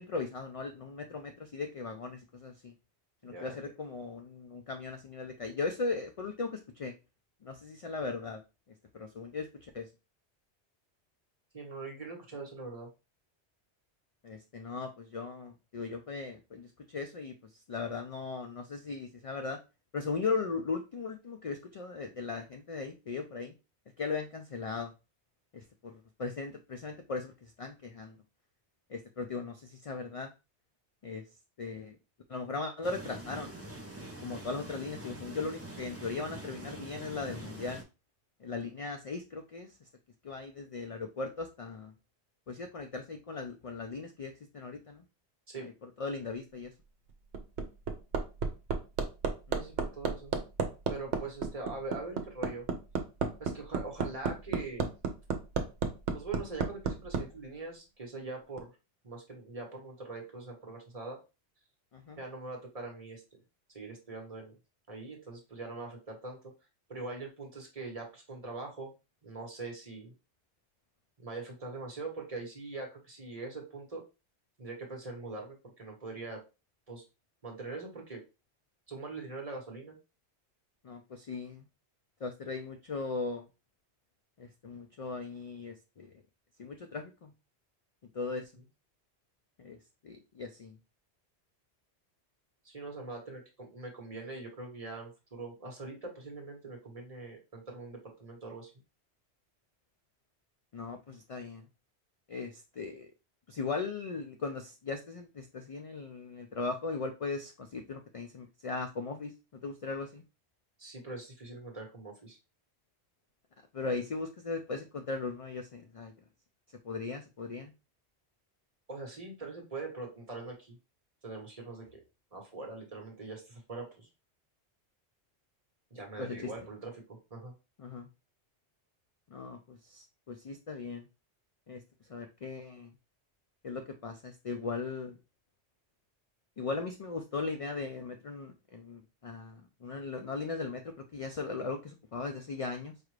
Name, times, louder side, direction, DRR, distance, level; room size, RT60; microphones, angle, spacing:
voice 1, 0.0-2.7 3.2-6.9 7.4-8.4 8.9-9.9 14.2-17.3 17.7-19.6 19.9-23.5 24.0-24.9 25.5-25.9 26.2-28.2 28.9-30.3 31.0-31.2 31.6-32.0 32.3-33.5 34.2-37.8 38.4-39.7 40.2-41.9 42.5-45.0 45.6-45.7 46.0-46.7 49.5-49.6 61.9-62.2 80.8-81.6 82.2-83.4 84.4-86.1 86.6-87.3 88.1-88.5 89.6-89.8 90.0-90.7 100.7-101.6 102.3-103.1 103.5-109.3 109.6-110.2 113.7-116.1 116.8-117.7 126.2-126.4 127.8-128.1 129.3-131.0 131.7-131.8 132.1-132.9 133.6-135.2 136.6-142.9, left 4 dB, 65° left, 5 dB, 0.3 m, -38 dB
voice 2, 3.2-3.6 11.5-12.9 45.5-45.7 49.5-50.3 50.9-52.7 53.4-54.9 56.1-58.7 59.0-61.2 62.2-63.2 63.7-64.5 64.9-66.4 66.9-68.9 69.2-70.1 71.2-74.0 74.6-76.4 76.9-77.0 77.4-78.2 78.9-80.0 88.3-88.7 92.6-98.7 110.8-112.4 118.9-120.8 121.2-122.0 122.3-124.1 125.9-127.5, right 3 dB, 35° right, 1 dB, 1.1 m, -42 dB
sound 1, 32.8-37.8, right 1 dB, 20° right, 0.5 m, -45 dB
Hammer, 47.1-57.2 58.6-58.7, right 5 dB, 70° right, 0.9 m, -31 dB
4.7 x 2.4 x 3.1 m, 0.28 s
omnidirectional pair, 1.1 m